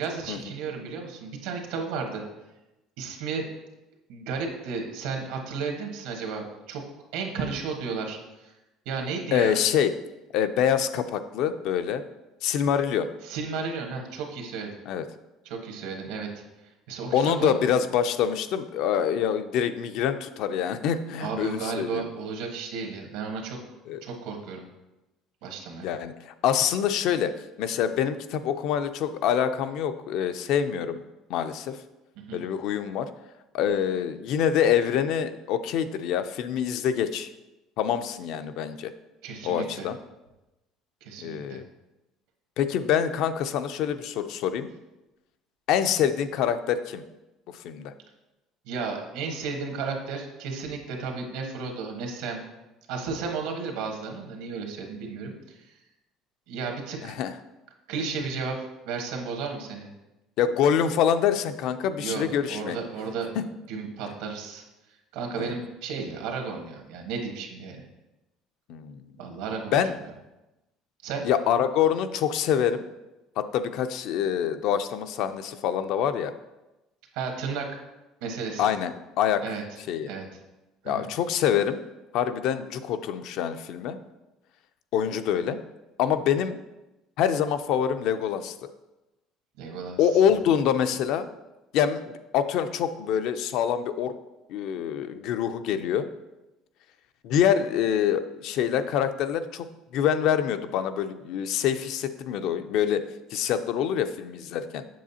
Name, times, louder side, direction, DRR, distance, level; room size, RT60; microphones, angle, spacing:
voice 1, 0.0-2.2 3.0-3.4 4.1-6.8 7.1-8.5 8.8-9.6 13.2-14.7 15.4-16.3 16.9-17.6 21.2-23.6 24.0-24.6 25.4-25.9 32.3-32.4 39.2-39.9 41.0-41.6 48.7-52.4 52.9-55.7 56.5-57.1 57.9-58.6 58.8-59.9 62.0-63.3 63.7-64.6 65.1-67.9 69.2-69.8 71.0-71.2 77.1-77.8 78.2-78.7 79.4-79.6 80.1-80.2 80.8-81.1 89.6-90.1, right 5 dB, 90° right, 2 dB, 1.3 m, -33 dB
voice 2, 9.3-9.9 10.3-12.0 12.4-13.1 14.9-15.0 17.1-22.0 23.9-24.0 25.8-27.3 27.6-31.0 31.3-31.8 32.3-33.1 33.5-37.3 37.8-38.9 39.4-40.0 41.2-41.7 42.6-44.7 45.7-47.0 47.6-47.9 57.0-57.3 60.4-62.8 65.4-65.5 68.7-69.0 69.7-69.9 71.2-72.9 73.4-76.3 78.6-79.6 79.9-80.1 80.9-81.8 82.1-84.0 84.9-85.6 86.0-86.6 87.2-88.5 90.0-91.3 91.7-94.1 94.5-96.1 97.2-99.7 99.9-103.0 103.3-104.8, left 8 dB, 60° left, 10 dB, 0.4 m, -25 dB
7.4 x 6.9 x 2.8 m, 1.0 s
cardioid pair, 160°, 0 cm